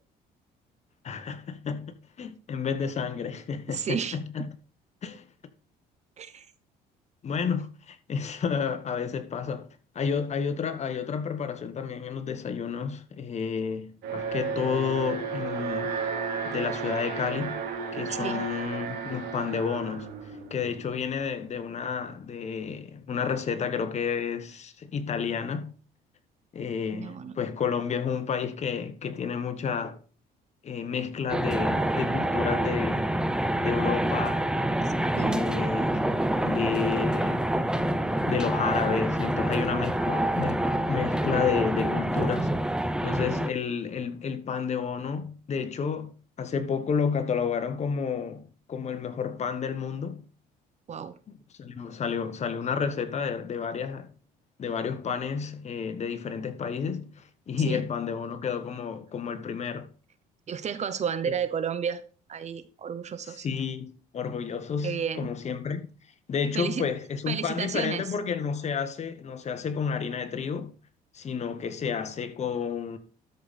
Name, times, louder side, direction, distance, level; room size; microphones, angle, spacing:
voice 1, 1.0-4.5 5.0-5.2 7.2-9.7 9.9-16.0 16.4-17.6 17.9-25.7 26.5-30.0 30.6-33.1 33.6-34.5 35.1-36.0 36.4-37.4 38.3-42.5 43.0-50.2 51.6-54.1 54.6-59.9 61.3-61.4 63.3-65.8 66.3-70.7 71.1-73.0, left 6 dB, 40° left, 1.4 m, -31 dB
voice 2, 3.7-4.2 6.2-6.5 18.2-18.5 26.9-27.3 35.2-35.5 50.9-51.1 57.6-57.8 60.5-62.0 62.3-63.5 64.8-65.3 66.5-66.9 67.3-68.0, right 7 dB, 40° right, 0.9 m, -32 dB
Alarm, 14.0-21.1, right 5 dB, 80° right, 2.3 m, -33 dB
sound 1, 31.3-43.5, right 1 dB, 5° right, 0.7 m, -26 dB
12.5 x 5.2 x 4.3 m
cardioid pair, 110°, 17 cm